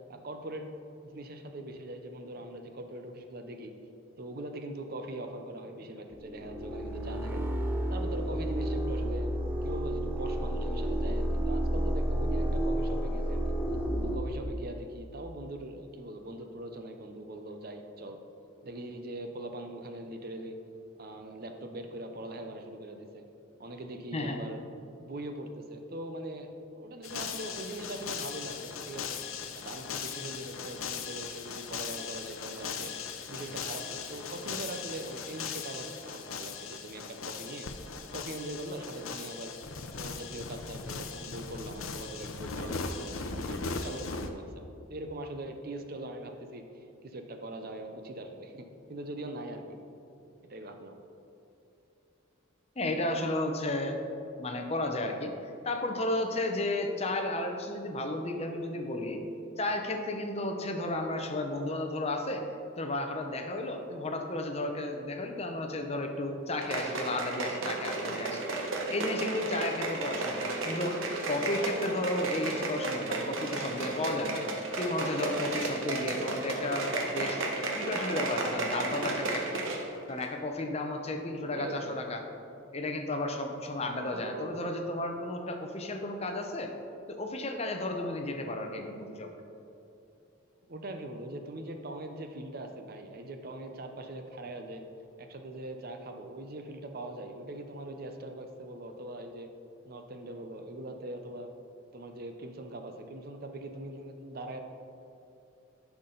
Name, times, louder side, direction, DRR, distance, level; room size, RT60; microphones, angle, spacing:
voice 1, 0.1-0.7 1.0-3.7 4.2-7.5 7.9-9.3 9.6-13.4 14.0-18.2 18.6-20.6 21.0-23.3 23.6-24.6 25.0-29.2 29.5-32.9 33.3-37.7 38.1-39.5 40.0-49.8 50.4-51.0 76.0-76.2 81.4-82.0 84.1-84.7 90.7-94.9 95.2-99.5 99.9-101.5 101.9-104.6, right 1 dB, 45° right, 5 dB, 0.6 m, -41 dB
sound 1, 6.1-14.2, right 1 dB, 10° right, 0.7 m, -31 dB
sound 2, 27.0-44.3, left 5 dB, 80° left, 0.7 m, -39 dB
voice 2, 52.8-54.0 54.4-59.2 59.6-62.4 62.8-68.4 68.9-71.0 71.3-74.4 74.8-79.6 80.1-82.2 82.7-86.7 87.1-89.3, left 1 dB, 30° left, 4 dB, 0.7 m, -33 dB
sound 3, 66.6-79.9 80.2-80.3, right 2 dB, 75° right, 1.1 m, -33 dB
10.5 x 5.9 x 3.9 m, 2.7 s
head